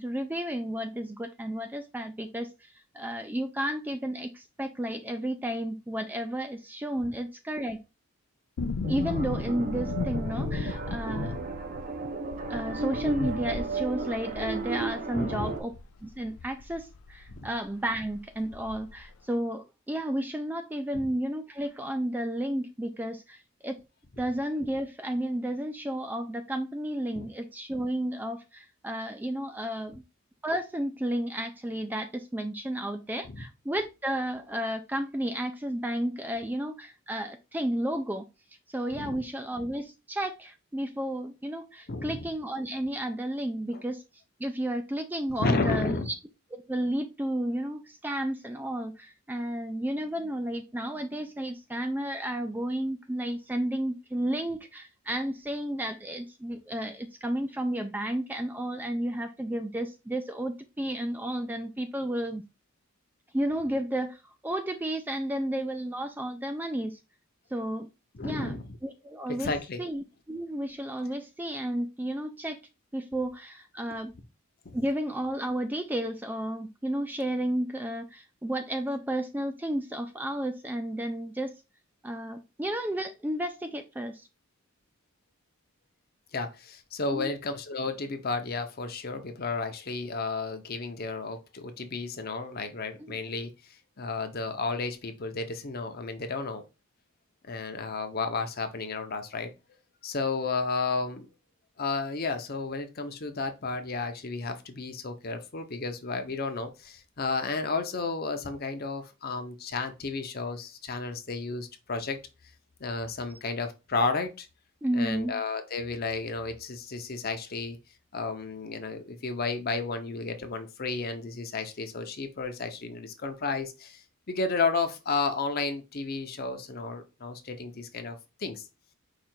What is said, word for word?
reviewing what is good and what is bad, because uh, you can't even expect like every time whatever is shown it's correct, even though in this thing, no, uh, uh, social media it shows like uh, there are some job openings in access uh, bank and all. So yeah, we should not even, you know, click on the link, because it doesn't give, I mean, doesn't show off the company link, it's showing of uh, you know, a person link actually that is mentioned out there with the uh, company access bank, uh, you know, uh, thing logo. So yeah, we should always check before, you know, clicking on any other link, because if you are clicking on the link, it will lead to, you know, scams and all. And you never know, like nowadays like scammer are going like sending link and saying that it's uh, it's coming from your bank and all, and you have to give this this otp and all, then people will, you know, give the O T Ps, and then they will lose all their monies. So yeah, we should always Exactly. see, we should always see and, you know, check before uh, giving all our details, or, you know, sharing uh, whatever personal things of ours, and then just uh, you know, inve- investigate first. Yeah. So when it comes to the O T P part, yeah, for sure, people are actually uh, giving their O- OTPs and all, like, right, mainly uh, the old age people. They doesn't know. I mean, they don't know, and uh, what, what's happening around us, right? So um, uh, yeah, so when it comes to that part, yeah, actually we have to be so careful because we we don't know. Uh, and also uh, some kind of um, chat T V shows channels, they use to project uh, some kind of product, and Mm-hmm. uh, they will, like, you know, it's, it's this is actually, um, you know, if you buy buy one you will get one free, and this is actually so cheaper, it's actually in a discount price. We get a lot of uh, online T V shows and all now stating these kind of things.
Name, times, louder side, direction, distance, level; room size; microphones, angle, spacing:
voice 1, 0.0-2.5 2.9-7.8 8.9-11.4 12.5-15.7 16.0-23.8 24.2-30.0 30.4-38.3 38.7-44.0 44.4-46.1 46.5-62.4 63.3-67.0 67.5-67.9 68.2-69.5 69.8-72.6 72.9-74.1 74.7-81.5 82.0-84.3 87.1-87.3 93.1-93.2 114.8-115.4, right 1 dB, 10° right, 0.3 m, -32 dB
sound 1, 8.6-17.4 17.7-17.8 18.0-19.1 19.3-19.4, left 4 dB, 85° left, 0.4 m, -36 dB
sound 2, 8.8-15.6, right 3 dB, 40° right, 0.7 m, -34 dB
voice 2, 15.1-15.5 17.3-17.5 20.9-21.0 27.1-27.2 33.2-33.4 38.9-39.2 41.9-42.2 45.4-46.1 68.1-68.6 69.4-69.8 74.6-74.8 86.3-93.5 94.0-96.6 97.5-99.5 100.0-101.3 101.8-112.2 112.8-114.5 114.9-117.8 118.1-124.0 124.3-128.6, left 3 dB, 45° left, 0.8 m, -32 dB
4.9 x 2.4 x 4.4 m
head